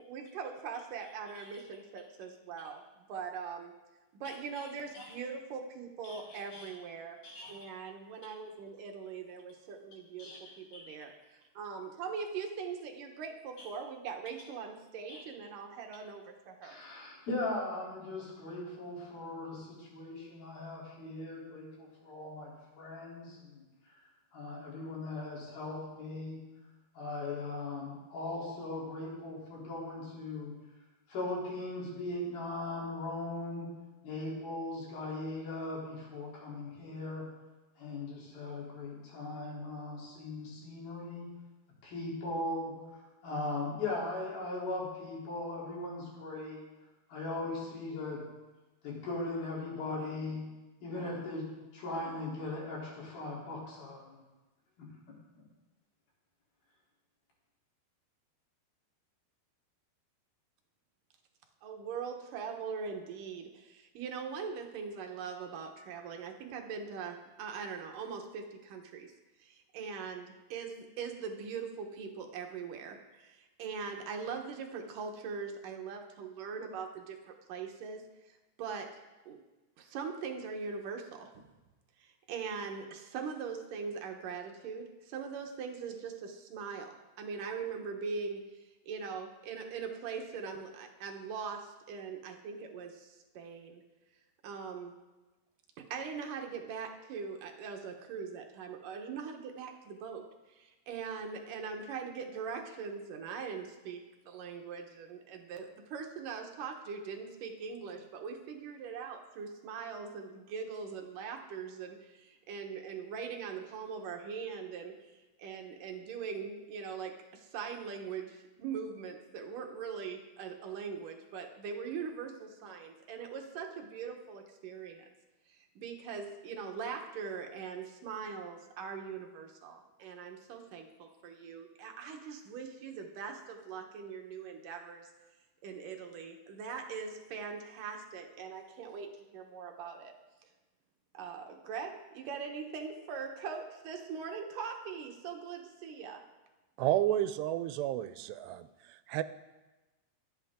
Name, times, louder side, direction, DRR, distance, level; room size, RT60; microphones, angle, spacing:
voice 1, 0.0-2.8 3.1-3.7 4.1-7.2 7.5-16.8 61.6-69.1 69.4-79.0 79.3-79.4 79.8-81.3 82.0-93.8 94.4-95.0 95.8-100.2 100.5-115.0 115.4-125.1 125.5-135.1 135.6-140.1 141.1-146.2, right 5 dB, 65° right, 3 dB, 2.4 m, -41 dB
voice 2, 4.3-4.7 4.9-5.2 6.0-6.7 7.2-7.6 10.2-10.4 10.7-10.9 13.6-13.7 15.1-15.2 16.6-23.6 24.3-26.4 27.0-30.5 31.1-33.7 34.0-37.3 37.8-41.3 41.8-46.6 47.1-48.3 48.8-50.5 50.8-54.2 54.8-54.9, left 2 dB, 65° left, -4 dB, 5.1 m, -39 dB
voice 3, 146.8-149.2, right 13 dB, 90° right, 13 dB, 2.7 m, -31 dB
24.0 x 8.7 x 3.7 m, 1.1 s
omnidirectional pair, 4.7 m